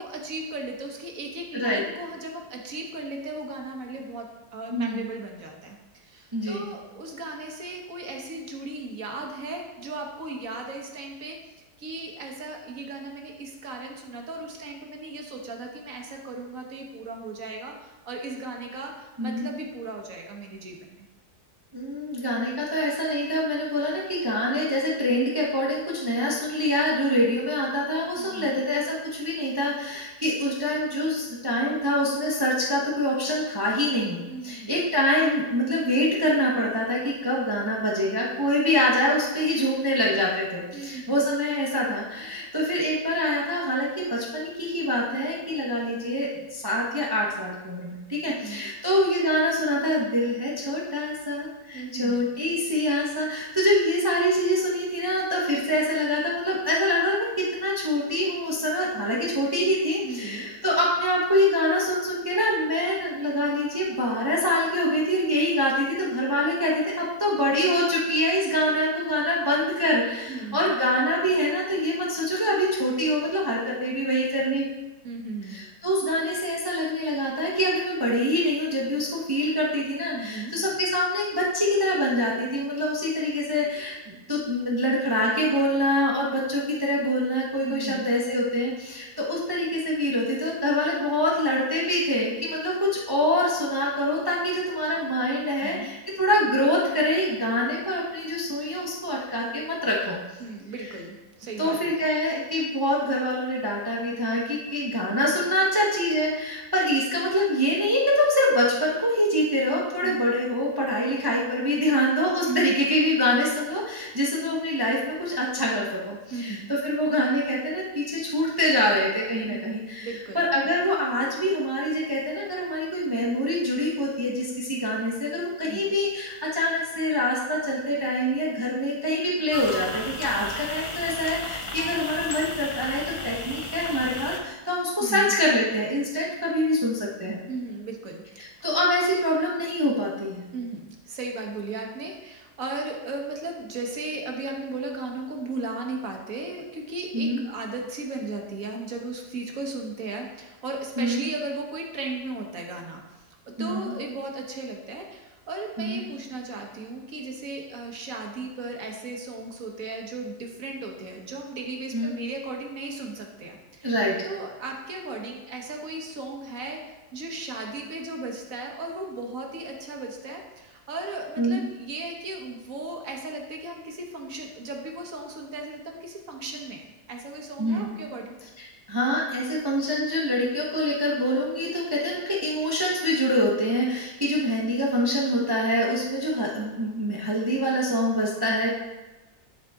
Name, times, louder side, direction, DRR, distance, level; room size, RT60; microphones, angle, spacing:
voice 1, 0.0-4.3 4.5-11.4 11.8-21.1 28.2-28.6 34.3-34.8 40.7-41.1 48.3-48.6 51.7-52.2 60.0-60.5 70.3-70.6 75.0-75.6 80.1-80.5 87.6-88.1 95.6-95.9 100.4-101.9 110.0-110.2 112.5-112.7 116.3-116.7 119.5-119.6 120.0-120.4 125.7-125.8 135.0-135.3 137.5-138.5 140.5-178.4, right 3 dB, 60° right, 2 dB, 1.4 m, -36 dB
voice 2, 4.7-5.1 6.3-6.6 19.2-19.5 21.7-74.7 75.5-100.2 101.6-137.4 138.4-140.4 147.1-147.4 151.0-151.2 153.6-153.9 155.8-156.0 161.9-162.1 163.8-164.2 171.4-171.6 177.6-177.9 178.6-188.7, left 1 dB, 20° right, -4 dB, 0.8 m, -25 dB
sound 1, 129.5-134.4, left 2 dB, 55° left, 0.3 m, -34 dB
11.5 x 4.1 x 3.5 m, 1.1 s
omnidirectional pair, 1.7 m